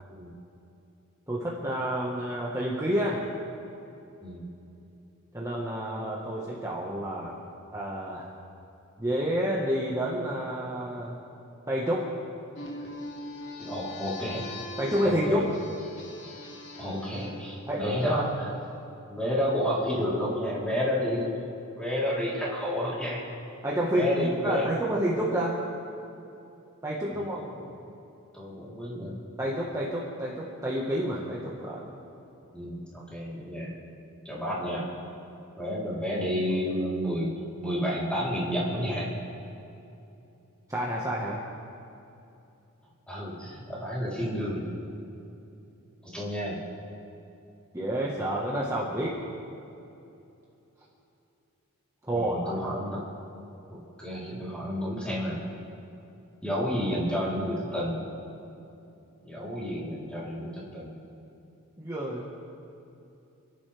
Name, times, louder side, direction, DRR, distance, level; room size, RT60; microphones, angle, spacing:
voice 1, 1.3-3.2 5.3-7.3 7.7-8.3 9.0-11.1 11.7-12.1 14.8-15.5 17.7-17.8 23.6-25.6 26.8-27.4 29.4-31.9 40.7-41.4 47.7-49.2 52.0-52.5 59.8-60.0 61.8-62.3, equal, 15° right, -5 dB, 1.5 m, -29 dB
sound 1, 12.6-18.6, left 1 dB, 55° left, 3.2 m, -41 dB
voice 2, 13.6-14.5 15.0-15.5 16.8-18.5 19.1-21.3 21.7-23.2 23.9-24.7 27.1-27.4 28.3-29.2 32.5-33.7 34.2-34.8 35.6-37.3 37.6-39.1 43.1-44.6 46.1-46.6 52.1-53.0 53.7-55.4 56.4-58.0 59.2-60.9, equal, 5° left, -7 dB, 3.7 m, -30 dB
29.5 x 11.5 x 3.5 m, 2.8 s
head